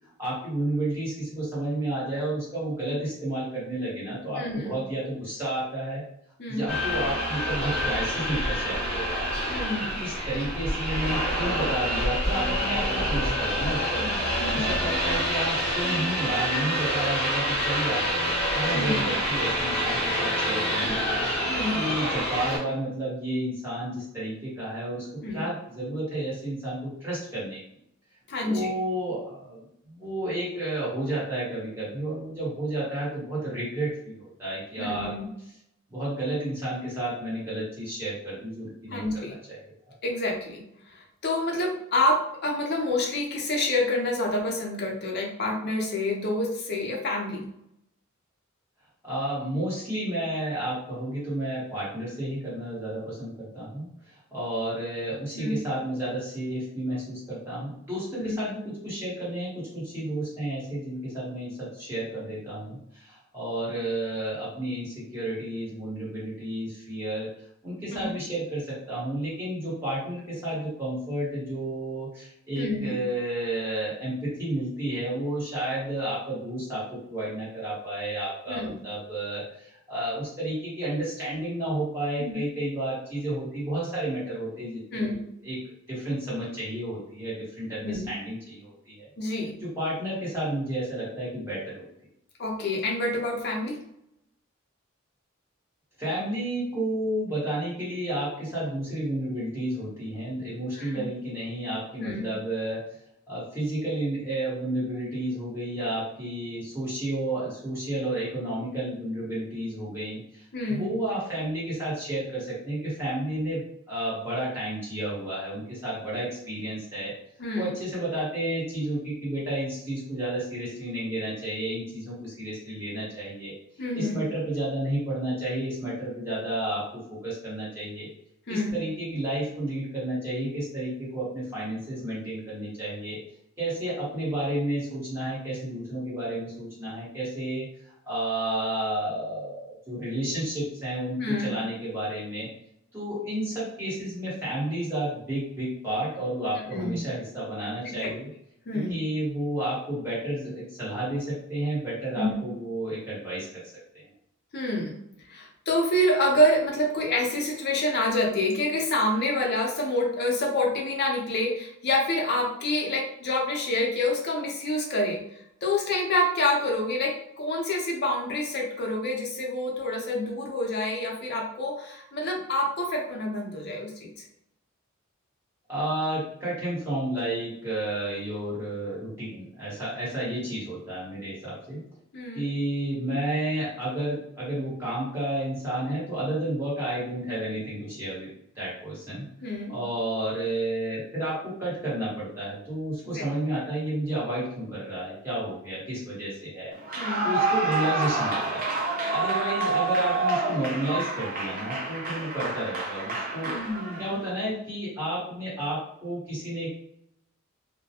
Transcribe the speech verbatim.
आपकी वल्नरेबिलिटीज़ किसी को समझ में आ जाए और उसका वो गलत इस्तेमाल करने लगे ना, तो हुँ, आपको हुँ। बहुत या तो गुस्सा आता है हुँ, या हुँ। तो आपके ऊपर बहुत क्राइसिस में फँस जाते हो आप, कि हुँ। इस तरीके से इन्होंने क्यों बता दिया? फिर आप अपने आप को पूछते हो ना उस वक़्त। ऐसा करते हो कि यार क्यों ही यार नहीं बताया होगा तो चल जाता। क्या ज़रूरत थी इतना टाइम ख़र्च करने की? हुँ। कि जब बार-बार मतलब ये इंसान जिस तरीके का है और उसको हुँ। क्या ज़रूरत है ऐसे इंसान को ट्रस्ट करने की? हाँ जी। तो अ, वो एक अ, हो जाता है कभी-कभी और वो जब हो जाता है तो बहुत रिग्रेट फ़ील होता है कि यार, बिल्कुल। बहुत गलत इंसान के साथ मैंने गलत चीज़ शेयर कर दी जो कि हाँ नहीं जी, करना चाहिए था। एग्ज़ैक्टली। तो मतलब आप अ, मतलब मोस्टली किससे शेयर करना ज़्यादा पसंद करते हो? लाइक पार्टनर से, दोस्त से या फैमिली? अ, मोस्टली मैं आप कहोगे तो मैं पार्टनर से ही करना ज़्यादा पसंद करता हूँ और अ, उसी के हुँ, साथ मैं ज़्यादा सेफ़ भी महसूस करता हूँ। दोस्तों के हुँ, साथ भी कुछ-कुछ शेयर करने हैं, कुछ-कुछ ही दोस्त हैं ऐसे जिनके साथ मैं ये सब शेयर कर देता हूँ और अ, अपनी इनसिक्योरिटीज़, वल्नरेबिलिटीज़, फ़ियर उनके साथ हुँ, भी शेयर कर सकता हूँ। लेकिन जो पार्टनर के साथ जो कम्फ़र्ट जो एक हुँ, एम्पैथी मिलती है, वो शायद आपका दोस्त आपको प्रोवाइड ना करा पाए, आपका हुँ, मतलब अ, उस तरीके की अंडरस्टैंडिंग ना हो पाए, हुँ, कई-कई बार चीज़ें होती बहुत सारे मैटर होते हैं जि हुँ, जो एक डिफरेंट समझ चाहिए होती है, डिफरेंट हुँ, अंडरस्टैंडिंग चाहिए होती है, जी, जो पार्टनर के साथ मुझे ऐसा लगता है कि बेटर होती है। Okay and what about family? Family को बताने के लिए आपके साथ दूसरी वल्नरेबिलिटीज़ होती हैं, इमोशनल हुँ, लेवल की नहीं, आपकी हुँ, मतलब अ, फिज़िकल इन अ, वल्नरेबिलिटीज़ हो गई या आपकी सोशियो सोशल और इकोनॉमिकल वल्नरेबिलिटीज़ हो गई। हुँ, वो आप फैमिली के साथ शेयर कर सकते हैं क्योंकि फैमिली ने अ, बड़ा टाइम जिया हुआ है, उनके साथ बड़ा एक्सपीरियंस है। वो हुँ, अच्छे से बताते हैं चीज़ों की कि बेटा इस चीज़ को ज़्यादा सीरियसली नहीं लेना चाहिए, इन चीज़ों को सीरियसली लेना चाहिए। हुँ, इस हुँ, मैटर पे ज़्यादा नहीं पढ़ना चाहिए, इस मैटर पे ज़्यादा आपको फ़ोकस करना चाहिए। किस हुँ, तरीके की लाइफ़ को लीड करना चाहिए, किस तरीके को अपने फाइनेंसेस मेंटेन करने चाहिए, कैसे अपने बारे में सोचना है, कैसे दूसरों के बारे में सोचना है, कैसे अ, जो रिलेशनशिप्स हैं उनको हुँ, चलाने के बारे में। तो इन सब केसेस में families are big, big part और वो आपको हुँ, हमेशा हिस्सा बनाना चाहिए, एग्ज़ैक्टली, हुँ, क्योंकि वो आपको बेटर स एक सलाह दे सकते हैं, बेटर हुँ, आपको वो एक एडवाइस कर सकते हैं। हुँ। तो फिर अगर मतलब कोई ऐसी सिचुएशन आ जाती है कि अगर सामने वाला समोट अ, सपोर्टिव ही ना निकले या फिर आपकी लाइक जो आपने शेयर किया उसका मिसयूज़ करे, तो उस टाइम पे आप क्या करोगे? लाइक कौन-सी ऐसी बाउंड्री सेट करोगे जिससे वो थोड़ा-सा दूर हो जाए या फिर आपको मतलब आपको इफ़ेक्ट होना बंद हो जाए उस चीज़ से? अ, cut him from like your routine ऐसा ऐसा ये चीज़ होता है मेरे हिसाब से हुँ, कि मैं अगर अगर वो काम का इंसान है तो other than work I don't have anything to share with that person हुँ, और अ, फिर आपको कट करना पड़ता है तो उसको समझ में एग्ज़ैक्टली। आता है ये मुझे अवॉइड क्यों कर रहा है क्या हो गया किस वजह से है तो हुँ, उसको रियलाइजेशन आता है अदरवाइज अगर आपने उसको नॉर्मलाइज कर दिया ना तो फिर वो करता रहेगा उसको हुँ, क्या होता है ना कि आपने आपको किसी ने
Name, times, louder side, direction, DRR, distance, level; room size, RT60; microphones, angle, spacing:
voice 1, 0.2-6.0 6.5-9.3 10.0-14.0 14.5-21.2 21.7-25.1 25.3-27.6 28.4-35.1 35.9-39.6 49.0-67.3 67.6-85.6 85.9-89.1 89.6-91.9 96.0-102.8 103.3-117.1 117.5-123.5 123.9-128.1 128.5-133.2 133.6-142.5 142.9-148.3 148.7-153.7 175.7-181.8 182.3-188.3 188.5-189.2 189.7-196.7 197.2-203.5 204.0-206.7, right 1 dB, 10° right, -8 dB, 1.2 m, -31 dB
voice 2, 4.4-4.8 6.4-6.6 9.5-10.0 14.0-14.8 18.6-19.1 21.4-21.8 25.2-25.4 28.3-28.7 34.8-35.3 38.9-39.3 40.0-40.6 40.9-47.4 55.3-55.6 58.2-58.4 67.9-68.2 72.5-73.0 78.5-78.8 82.2-82.5 84.9-85.1 87.8-88.1 89.2-89.5 92.4-93.8 100.7-101.0 102.0-102.2 110.5-110.9 117.4-117.7 123.8-124.2 128.5-128.7 141.2-141.5 146.7-147.0 147.8-148.1 148.7-149.0 152.2-152.3 154.5-155.0 155.3-165.2 165.6-174.2 182.1-182.5 189.4-189.7 193.0-193.2 196.9-197.3 203.4-204.0, left 1 dB, 55° left, 0 dB, 0.6 m, -27 dB
sound 1, 6.7-22.6, equal, 5° left, 1.0 m, -27 dB
Clapping / Cheering / Applause, 196.8-204.2, right 3 dB, 45° right, 0.5 m, -28 dB
2.3 x 2.1 x 2.8 m, 0.77 s
head